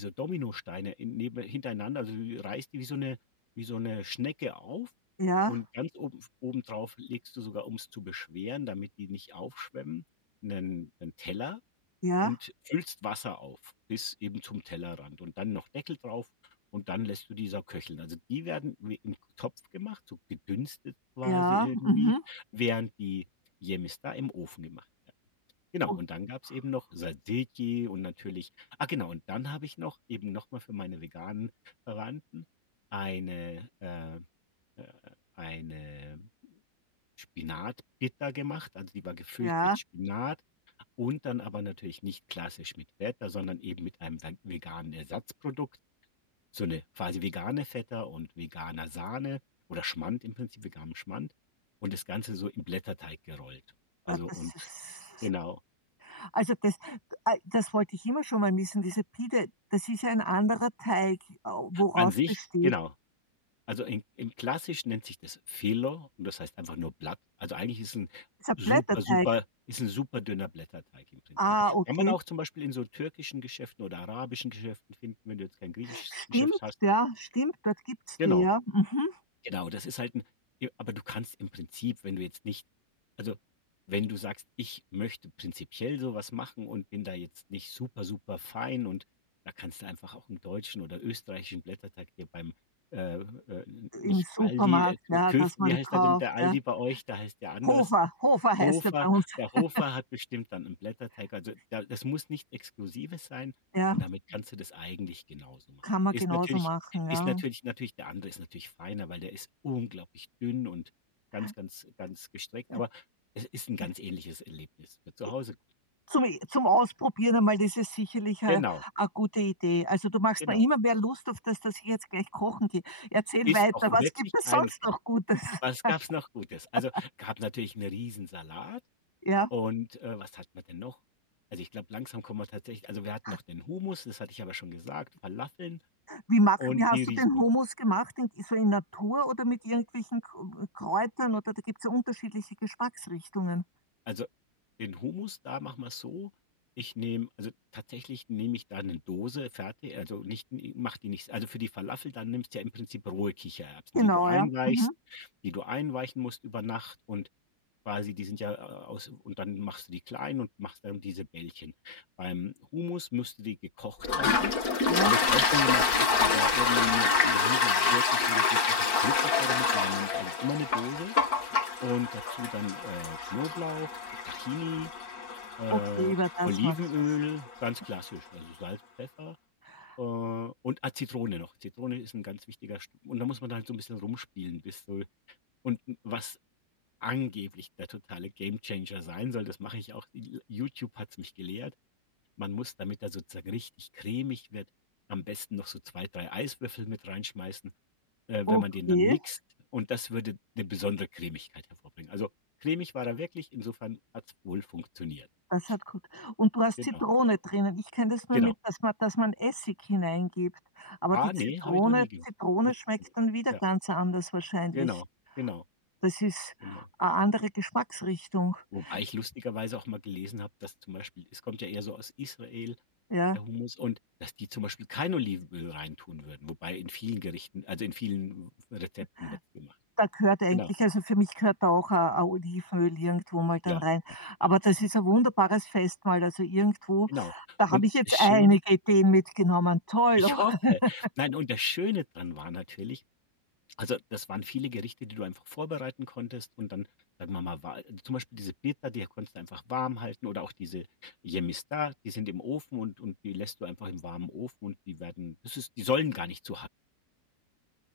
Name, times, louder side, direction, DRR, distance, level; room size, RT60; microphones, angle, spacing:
voice 1, 0.0-3.2 3.6-4.9 5.5-10.0 10.4-11.6 12.2-13.6 13.9-16.2 16.7-23.2 23.6-24.8 25.7-31.5 31.9-32.4 32.9-34.2 34.8-34.9 35.4-36.5 37.4-37.7 38.0-40.4 41.0-45.7 46.5-49.4 49.7-51.3 51.8-53.6 54.1-54.7 55.2-55.6 61.7-62.4 62.6-62.9 63.7-68.3 68.6-71.0 71.3-71.4 71.9-74.8 75.0-76.7 78.2-78.5 79.4-80.2 80.6-82.6 83.2-83.4 83.9-89.0 89.6-92.5 92.9-97.8 98.6-103.5 103.9-105.8 106.1-106.7 107.1-110.8 111.3-113.0 113.4-115.6 118.5-118.8 120.4-120.6 123.5-124.1 124.5-124.7 125.6-128.8 129.5-131.0 131.5-135.8 136.6-137.4 144.1-144.3 144.8-146.3 146.8-157.3 157.9-164.5 165.0-171.2 171.4-171.5 171.8-173.9 174.2-174.9 175.6-176.1 176.4-179.4 180.0-185.1 185.6-186.4 187.0-191.7 192.4-194.6 195.1-197.6 198.3-199.4 199.7-201.6 202.0-202.3 202.6-204.0 204.4-205.3 206.8-207.0 208.3-208.5 211.1-212.2 213.5-213.6 214.7-215.1 215.4-215.6 216.6-216.9 218.7-222.8 223.3-229.7 230.5-230.7 233.7-233.8 237.1-237.3 237.7-238.6 240.2-243.0 243.8-246.9 247.2-256.7, left 7 dB, 90° left, 2.7 m, -35 dB
voice 2, 5.2-5.6 12.0-12.3 21.2-22.2 25.9-26.0 39.4-39.8 54.1-55.2 56.0-57.0 57.3-61.2 61.4-62.1 62.5-62.7 68.5-68.8 69.1-69.3 71.4-72.1 75.9-79.2 93.9-96.6 97.6-98.7 99.0-99.2 103.7-104.0 105.8-107.4 111.4-111.5 112.7-112.8 116.1-118.6 119.0-124.0 124.5-125.9 129.3-129.5 133.2-133.4 136.1-141.5 141.8-143.6 153.9-154.9 164.9-165.1 175.7-176.7 179.7-180.0 198.5-199.2 205.5-208.5 208.8-210.5 210.8-211.2 211.7-212.1 212.4-214.9 216.0-219.0 223.1-223.4 229.2-229.4 230.0-240.7, equal, 25° left, 0.5 m, -27 dB
Toilet flush, 164.0-177.4, left 5 dB, 55° left, 2.2 m, -27 dB
open air
omnidirectional pair, 2.0 m